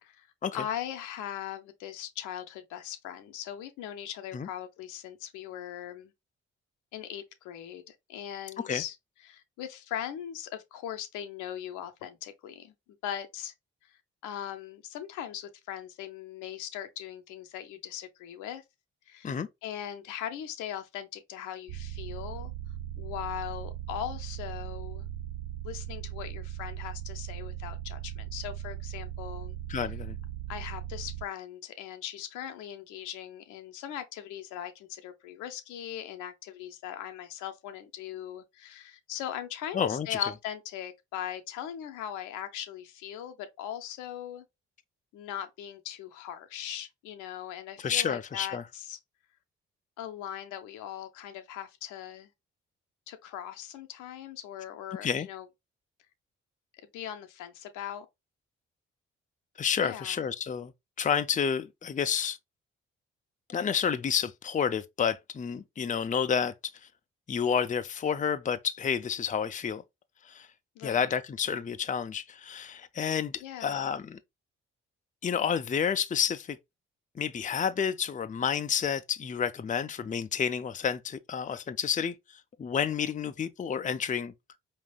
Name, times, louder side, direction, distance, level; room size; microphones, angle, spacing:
voice 1, 0.5-6.1 6.9-9.0 9.2-12.7 13.0-13.5 13.8-18.6 19.1-19.4 19.6-22.5 23.0-25.1 25.6-29.5 30.5-44.4 45.1-49.0 50.0-52.3 53.1-55.5 56.9-58.1 59.8-60.2 70.8-71.1 73.4-73.9, left 10 dB, 75° left, 0.8 m, -40 dB
sound 1, 21.7-31.3, right 12 dB, 65° right, 0.5 m, -38 dB
voice 2, 29.7-30.1 39.7-40.3 47.8-48.6 55.0-55.3 59.6-60.7 61.0-62.4 63.5-66.5 66.8-66.9 67.3-69.8 70.2-70.5 70.8-74.2 75.2-76.6 77.2-84.3, left 7 dB, 25° left, 0.5 m, -30 dB
4.6 x 3.6 x 2.4 m
hypercardioid pair, 45°, 30 cm